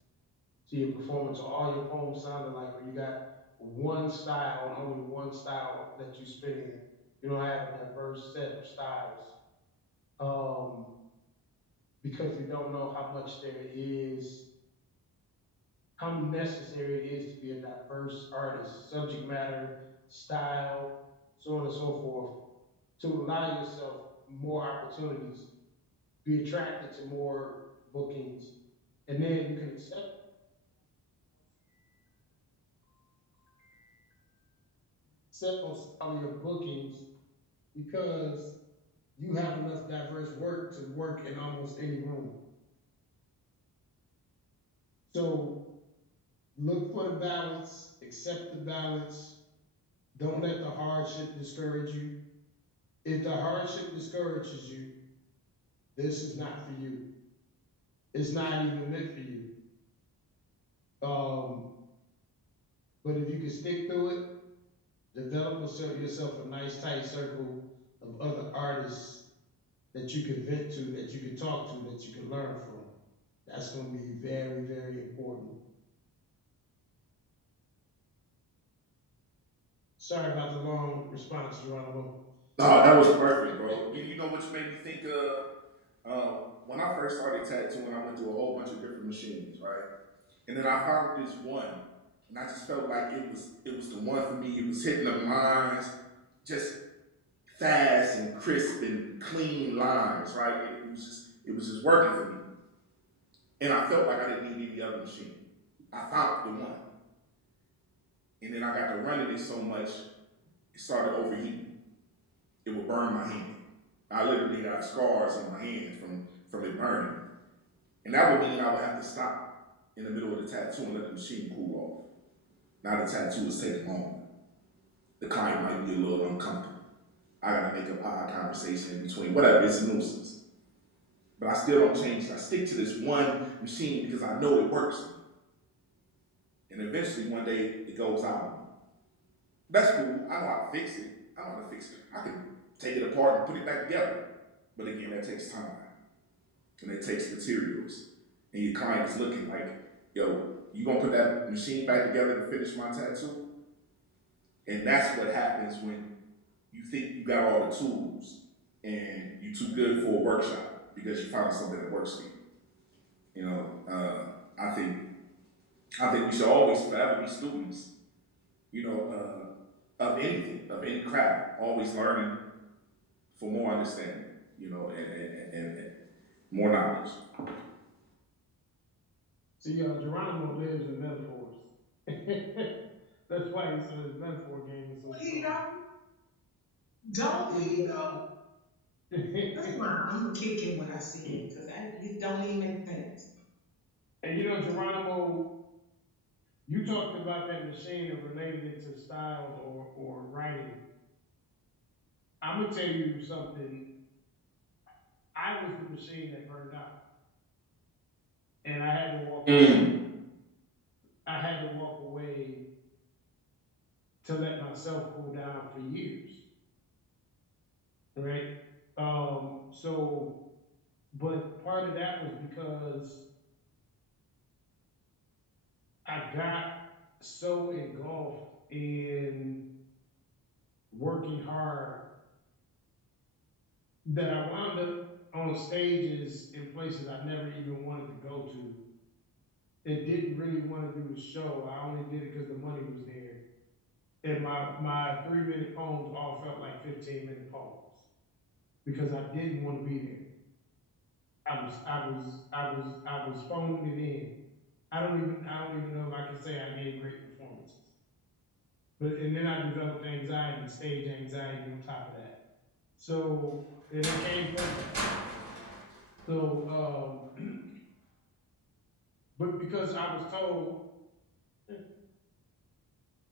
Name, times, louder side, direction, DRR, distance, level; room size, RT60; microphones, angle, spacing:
voice 1, 0.7-3.1 3.6-6.8 7.2-9.3 10.2-10.8 12.1-14.4 16.0-19.7 20.1-20.9 21.4-22.3 23.0-23.9 24.3-25.4 26.3-27.5 27.9-28.5 29.1-30.0 33.6-33.8 35.3-37.0 37.7-38.5 39.2-42.3 45.1-45.5 46.6-49.3 50.1-52.1 53.0-54.9 56.0-57.0 58.1-59.4 61.0-61.6 63.0-64.2 65.1-67.5 68.0-69.2 69.9-72.8 73.5-75.5 80.0-82.1 179.6-181.5 182.1-182.7 183.3-185.5 187.5-187.9 189.1-189.7 191.2-191.4 194.2-195.4 196.7-200.8 202.4-203.8 205.3-206.9 208.6-209.9 211.3-212.6 214.2-216.4 218.2-218.4 219.0-220.3 221.1-223.2 226.0-226.6 227.2-228.3 228.7-229.6 230.9-232.0 234.0-234.9 235.3-238.7 239.8-243.3 244.2-247.7 248.9-250.2 251.5-254.3 254.9-257.6 259.0-262.3 263.0-263.6 263.9-264.9 266.3-267.5 269.4-270.7 271.7-271.8, left 1 dB, 25° left, -7 dB, 0.5 m, -35 dB
voice 2, 82.6-85.4 86.0-86.4 86.7-89.8 90.5-91.8 92.3-95.9 96.5-96.7 97.6-101.2 101.4-102.4 103.6-105.3 105.9-106.7 108.4-110.0 110.7-111.5 112.7-113.5 114.1-116.2 116.5-117.1 118.0-119.3 120.0-121.9 122.8-124.1 125.2-126.6 127.4-130.3 131.4-135.0 136.7-138.6 139.7-141.1 141.4-142.4 142.8-144.1 144.8-145.8 146.8-148.0 148.5-149.6 150.1-150.4 150.7-153.4 154.7-156.0 156.7-158.3 158.8-160.7 160.9-162.3 163.4-164.3 164.6-164.9 165.9-167.8 168.7-169.4 170.0-172.3 173.4-174.3 174.6-175.8 176.5-177.1 177.5-177.6 209.5-209.9, right 2 dB, 25° right, -5 dB, 0.4 m, -29 dB
voice 3, 185.0-185.8 187.0-188.2 189.5-193.1, left 2 dB, 50° left, -4 dB, 0.8 m, -34 dB
sound 1, 263.8-266.7, right 1 dB, 50° right, 0.9 m, -37 dB
3.5 x 2.2 x 2.3 m, 0.97 s
wide cardioid pair, 155°, 40 cm